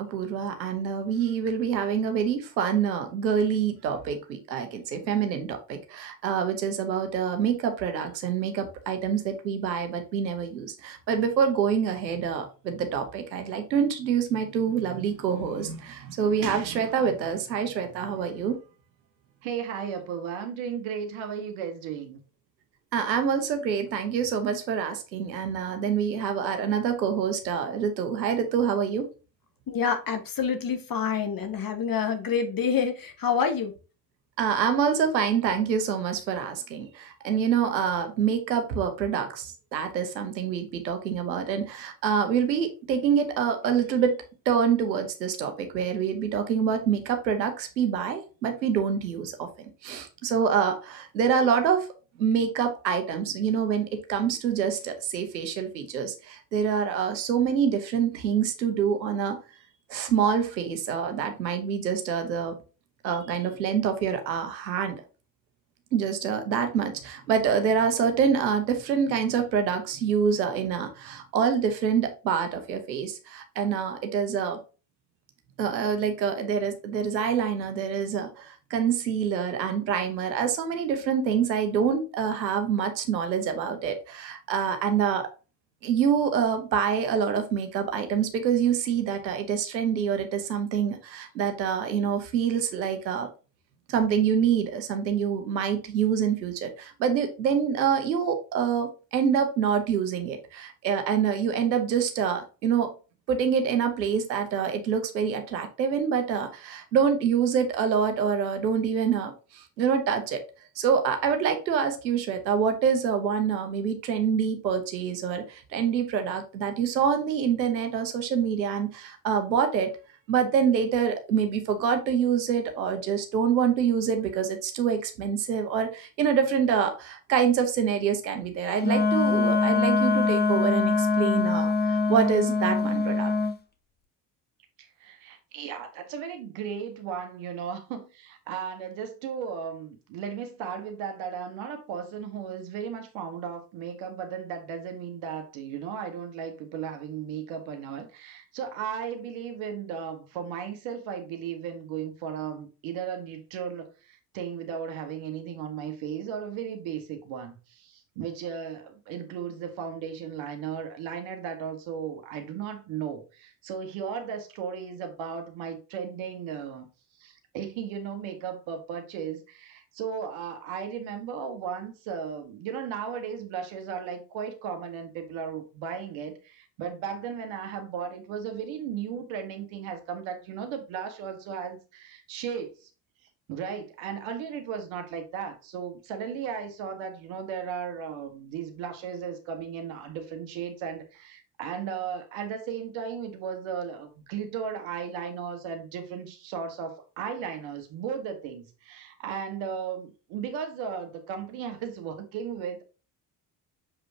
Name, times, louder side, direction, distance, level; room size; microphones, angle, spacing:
voice 1, 0.0-18.6 22.9-29.1 34.4-49.5 49.8-51.9 52.2-59.4 59.9-62.6 63.0-65.0 65.9-74.6 75.6-85.3 85.8-93.3 93.9-102.9 103.3-110.4 110.8-119.9 120.3-133.3, right 7 dB, 85° right, 1.1 m, -26 dB
voice 2, 19.4-22.2 134.8-166.9 167.2-182.9 183.5-202.8, right 7 dB, 65° right, 1.6 m, -35 dB
voice 3, 29.7-33.7, left 6 dB, 40° left, 1.8 m, -27 dB
Wind instrument woodwind instrument, 128.8-133.6, left 3 dB, 20° left, 1.3 m, -23 dB
7.4 x 5.0 x 2.9 m
hypercardioid pair, 50°, 50 cm